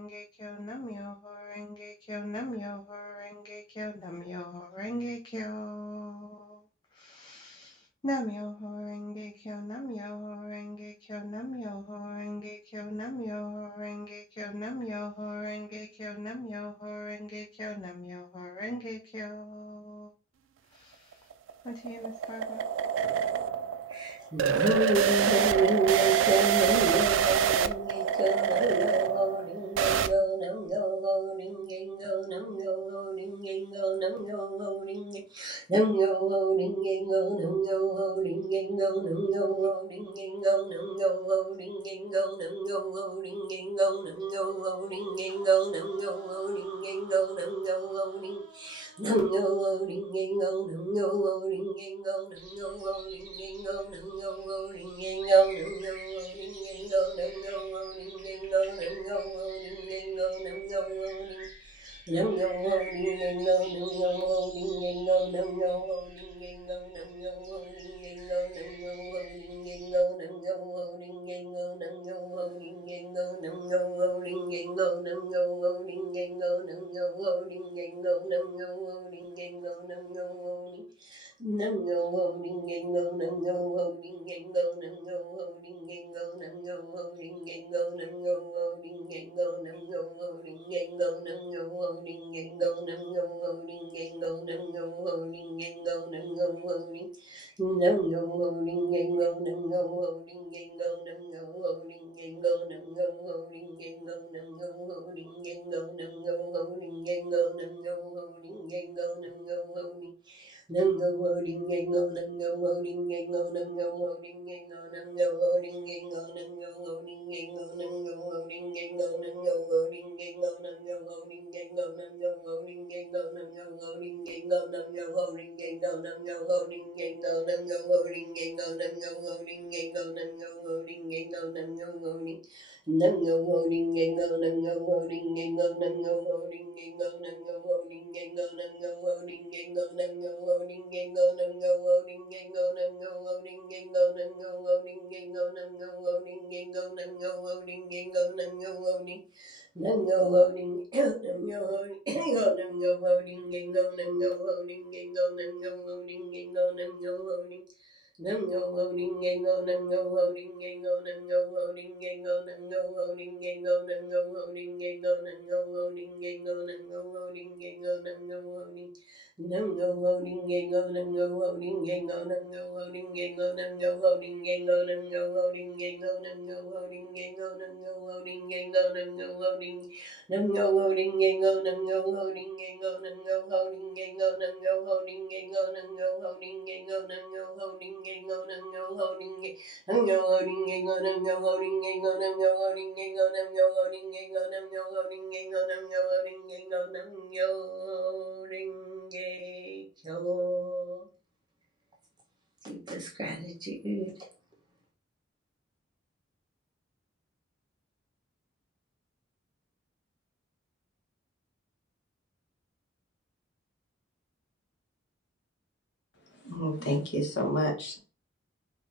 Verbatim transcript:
Horenge Kyo, Namyo Horenge Kyo, Namyo Horenge Kyo, Namyo Horenge Kyo. Namyo Horenge Kyo, Namyo Horenge Kyo, Namyo Horenge Kyo, Namyo Horenge Kyo, Namyo Horenge Kyo, Namyo Horenge Kyo, Namyo Horenge Kyo. On to you, Miss Barbara. Nam yo ho ding yang go, nam yo ho ding yang go, nam yo ho ding yang go, nam yo ho ding yang go, nam yo ho ding yang go, nam yo ho ding yang go, nam yo ho ding yang go, nam yo ho ding, nam yo ho ding yang go, nam yo ho ding yang go, nam yo ho ding yang go, nam yo ho ding yang go, nam yo ho ding yang go, nam yo ho ding yang go, nam yo ho ding yang go, nam yo ho ding. Nam yo ho ding yang go, nam yo ho ding yang go, nam yo ho ding yang go, nam yo ho ding yang go, nam yo ho ding yang go, nam yo ho ding yang go, nam yo ho ding yang go, nam yo ho ding yang go, nam yo ho ding yang go, nam yo ho ding yang go, nam yo ho ding yang go, nam yo ho ding. Nam yo ho ding yang go, nam yo ho ding yang go, nam yo ho ding yang go, nam yo ho ding yang go, nam yo ho ding yang go, nam yo ho ding yang go, nam yo ho ding yang go, nam yo ho ding yang go, nam yo ho ding yang go, nam yo ho ding, nam yo ho ding yang go, nam yo ho ding yang go, nam yo ho ding yang go, nam yo ho ding yang go, nam yo ho ding yang go, nam yo ho ding yang go, nam yo ho ding yang go, nam yo ho ding. Nam yo ho ding yang go, nam yo ho ding yang go, nam yo ho ding yang go, nam yo ho ding yang go, nam yo ho ding yang go, nam yo ho ding yang go, nam yo ho ding yang go, nam yo ho ding yang go, nam yo ho ding yang go, nam yo ho ding yang go, nam yo ho ding yang go, nam yo ho ding yang go, nam yo ho ding yang go, nam yo ho ding yang go, nam yo ho ding yang go, nam yo ho ding. Nam yo ho ding yang go, nam yo ho ding yang go, nam yo ho ding yang go, nam yo ho ding yang go, nam yo ho ding yang go, nam yo ho ding yang go, nam yo ho ding yang go, nam yo ho ding yang go, nam yo ho ding yang go, nam yo ho ding yang go, nam yo ho ding yang go, nam yo ho ding. Nam yo ho ding, nam yo ho ding go, nam yo ho ding yang go, nam yo ho ding yang go, nam yo ho ding yang go, nam yo ho ding. Nam yo ho ding yang go, nam yo ho ding yang go, nam yo ho ding yang go, nam yo ho ding yang go, nam yo ho ding yang go, nam yo ho ding yang go, nam yo ho ding yang go, nam yo ho ding. Nam yo ho ding yang go, nam yo ho ding yang go, nam yo ho ding yang go, nam yo ho ding yang go, nam yo ho ding yang go, nam yo ho ding yang go, nam yo ho ding yang go, nam yo ho ding. Nam yo ho ding yang go, nam yo ho ding yang go, nam yo ho ding yang go, nam yo ho ding yang go, nam yo ho ding yang go, nam yo ho ding yang go, nam yo ho ding yang. Nam yo ho ding yang go, nam yo ho ding yang go, nam yo ho ding yang go, nam yo ho ding yang go, nam yo ho ding yang go, nam yo ho ding yang go, nam yo ho ding yang go. Deepest gratitude. Oh, thank you so much.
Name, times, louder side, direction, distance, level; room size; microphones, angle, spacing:
voice 1, 0.0-6.6 6.9-20.1 20.7-21.3 21.6-22.6, left 1 dB, 25° left, 0.4 m, -39 dB
sound 1, 21.1-30.1, right 8 dB, 90° right, 0.3 m, -26 dB
voice 2, 23.9-157.6 158.2-201.1 202.6-204.1, right 2 dB, 25° right, 1.1 m, -31 dB
sound 2, 43.8-50.1, right 4 dB, 70° right, 1.1 m, -52 dB
sound 3, 52.3-70.0, right 2 dB, 45° right, 1.3 m, -49 dB
voice 3, 216.3-218.0, equal, 65° left, 1.3 m, -30 dB
5.1 x 2.8 x 2.7 m
head